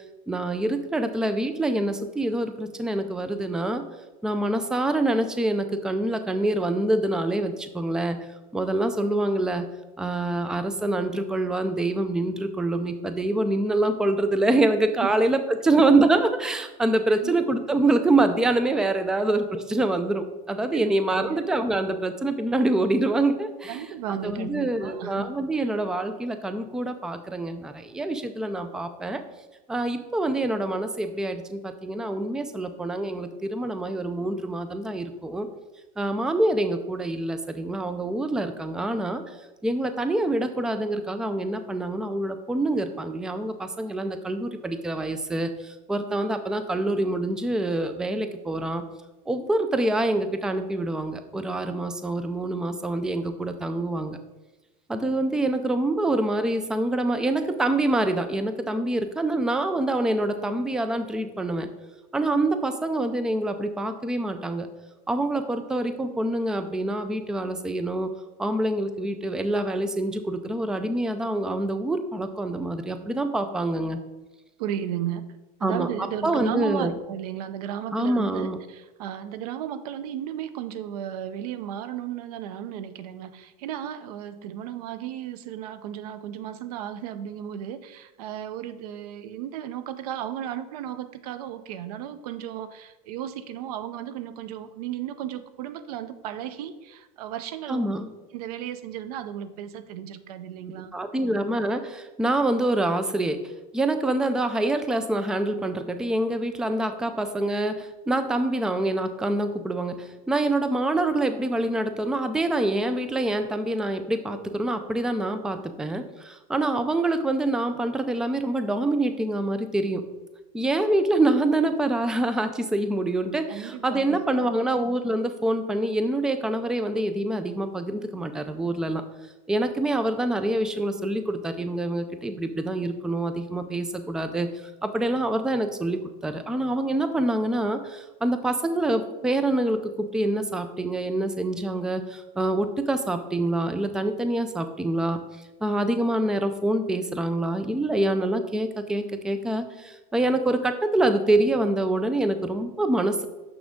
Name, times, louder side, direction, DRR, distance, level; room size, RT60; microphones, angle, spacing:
voice 1, 0.3-3.8 4.2-8.2 8.5-9.6 10.0-23.8 24.1-29.2 29.7-35.5 36.0-39.2 39.6-48.8 49.3-54.2 54.9-61.7 62.1-64.7 65.1-68.1 68.4-74.0 75.6-75.9 76.2-76.9 77.9-78.6 97.7-98.1 100.9-103.4 103.7-120.0 120.5-129.0 129.5-134.5 134.8-145.2 145.6-153.3, right 2 dB, 5° right, 9 dB, 0.3 m, -26 dB
voice 2, 20.7-21.5 23.7-25.3 25.6-25.7 74.6-75.2 75.6-97.9 98.3-100.9 123.5-124.2, right 10 dB, 85° right, 13 dB, 0.6 m, -34 dB
6.2 x 6.1 x 3.5 m, 1.1 s
supercardioid pair, 140°, 19 cm